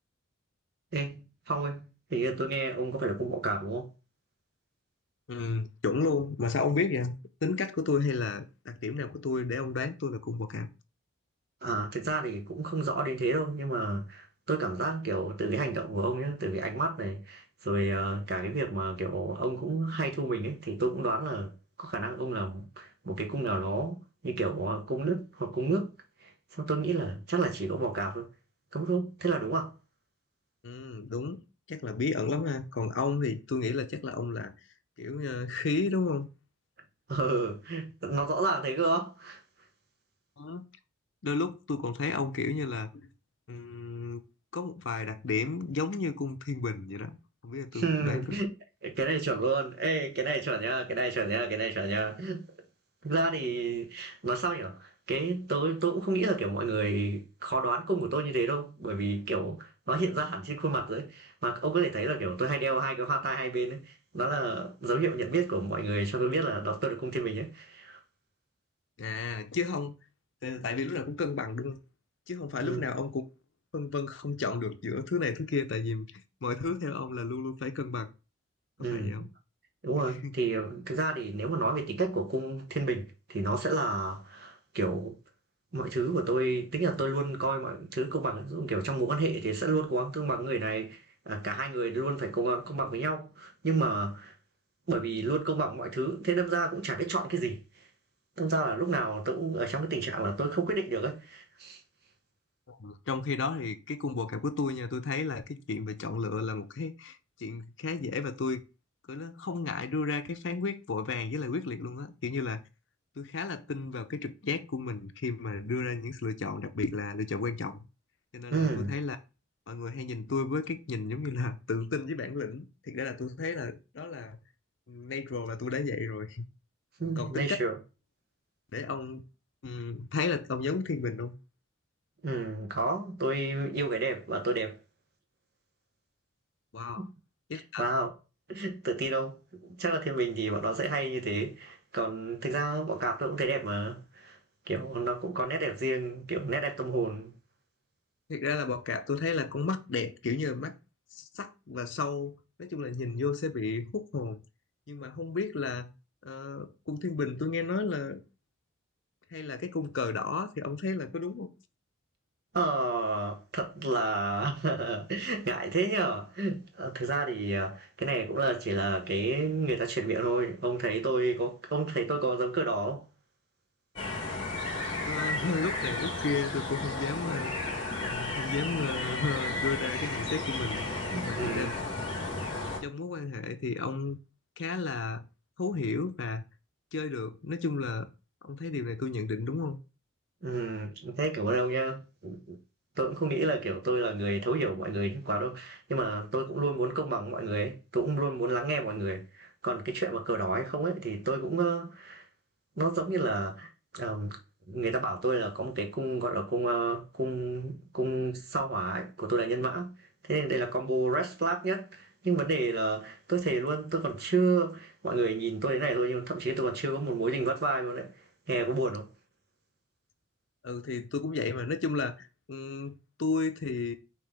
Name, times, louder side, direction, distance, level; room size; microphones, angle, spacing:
voice 1, 0.9-3.9 11.6-21.5 21.8-25.9 26.2-28.3 28.7-29.7 37.1-39.4 47.7-48.5 48.8-52.4 53.0-68.0 72.6-72.9 78.8-79.3 79.8-85.1 85.7-91.0 91.3-94.3 94.9-97.6 98.4-101.8 118.5-118.9 127.0-127.8 132.2-134.8 137.0-137.1 137.8-138.1 138.5-144.4 144.7-147.3 162.5-173.1 181.1-181.7 190.4-192.6 193.0-202.2 202.8-204.4 204.7-209.9 210.2-218.1 218.5-219.1, right 3 dB, 50° right, 1.0 m, -30 dB
voice 2, 5.3-7.1 7.4-10.7 30.6-31.4 31.7-34.5 35.0-36.3 40.4-40.6 41.2-43.1 43.5-44.2 44.5-47.2 47.4-48.4 69.0-70.0 70.4-71.8 72.3-73.2 73.7-78.1 78.8-79.3 80.2-80.3 102.7-108.6 109.1-112.6 113.2-117.8 118.3-119.2 119.7-124.4 124.9-126.4 127.0-127.6 128.7-129.2 129.6-131.3 136.7-137.1 137.5-137.8 148.3-150.7 151.1-154.4 154.9-155.9 156.2-158.2 159.3-161.5 175.0-177.5 177.9-180.8 181.1-181.7 182.8-184.2 184.6-185.2 185.6-186.4 186.9-188.1 188.4-189.8 220.6-223.9, left 4 dB, 65° left, 0.5 m, -33 dB
sound 1, 174.0-182.8, left 2 dB, 25° left, 1.4 m, -33 dB
5.5 x 2.9 x 3.4 m
head